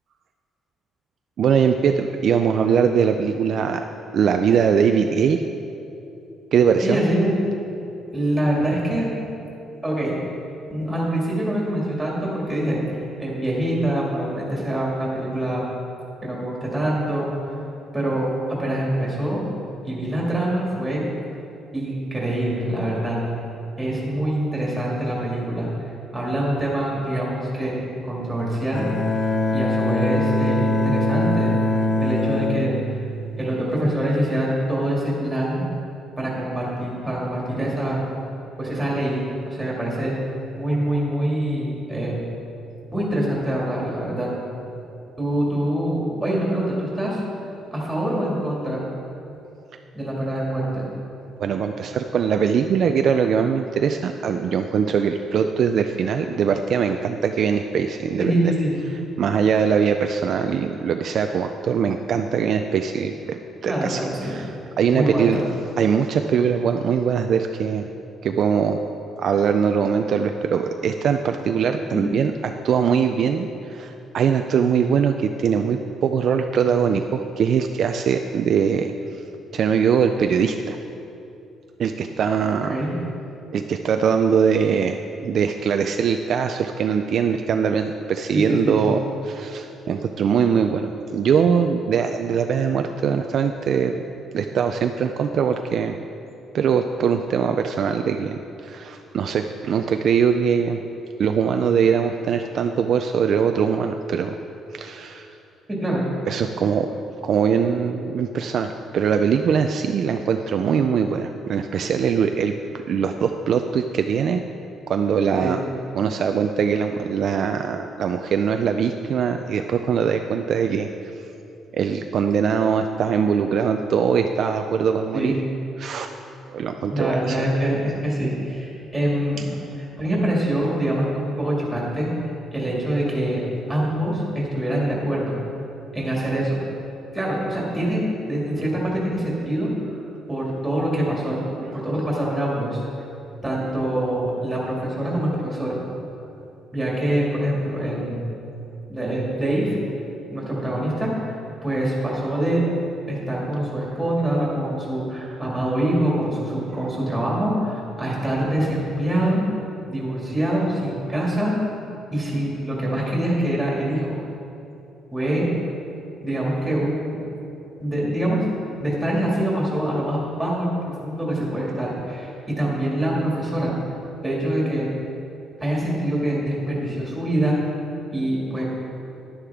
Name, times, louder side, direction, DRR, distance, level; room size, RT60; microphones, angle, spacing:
voice 1, 1.4-3.9 4.1-5.4 6.5-7.0 51.4-58.3 59.2-64.5 64.8-65.4 65.8-67.9 68.2-68.8 69.2-79.2 79.5-80.8 81.8-82.8 83.5-94.0 94.3-96.0 96.5-100.8 101.2-104.3 104.7-105.3 106.3-106.9 107.2-112.5 112.9-114.4 114.9-115.6 115.9-120.9 121.1-121.2 121.7-125.3 125.8-126.1 126.5-127.4, right 7 dB, 50° right, 6 dB, 0.3 m, -22 dB
voice 2, 6.8-7.3 8.1-9.1 9.8-10.2 10.7-12.8 13.2-15.6 16.2-17.6 17.9-18.3 18.6-19.4 19.8-21.0 21.7-23.2 23.8-25.7 26.1-27.7 28.0-28.8 29.5-31.5 32.0-33.0 33.4-35.6 36.2-38.0 38.6-39.2 39.4-40.1 40.6-42.3 42.9-44.3 45.2-47.2 47.7-48.8 49.9-50.9 58.2-58.8 63.6-64.4 64.9-65.4 71.9-72.0 82.6-82.9 88.3-88.8 105.8-106.0 115.4-115.6 125.1-125.4 126.9-129.4 130.0-132.1 132.5-133.4 133.7-135.4 135.9-136.6 137.1-140.0 140.3-142.8 143.4-145.8 146.7-148.2 148.9-149.7 150.3-151.4 151.6-152.6 153.1-159.5 159.9-161.6 162.1-164.1 165.1-165.5 166.2-167.2 167.8-168.4 168.8-173.8 174.2-174.9 175.6-177.6 178.1-178.6, right 1 dB, 10° right, -5 dB, 2.2 m, -24 dB
Bowed string instrument, 28.7-33.7, left 1 dB, 25° left, 0.6 m, -23 dB
11.0 x 10.0 x 3.6 m, 2.8 s
cardioid pair, 170°, 0 cm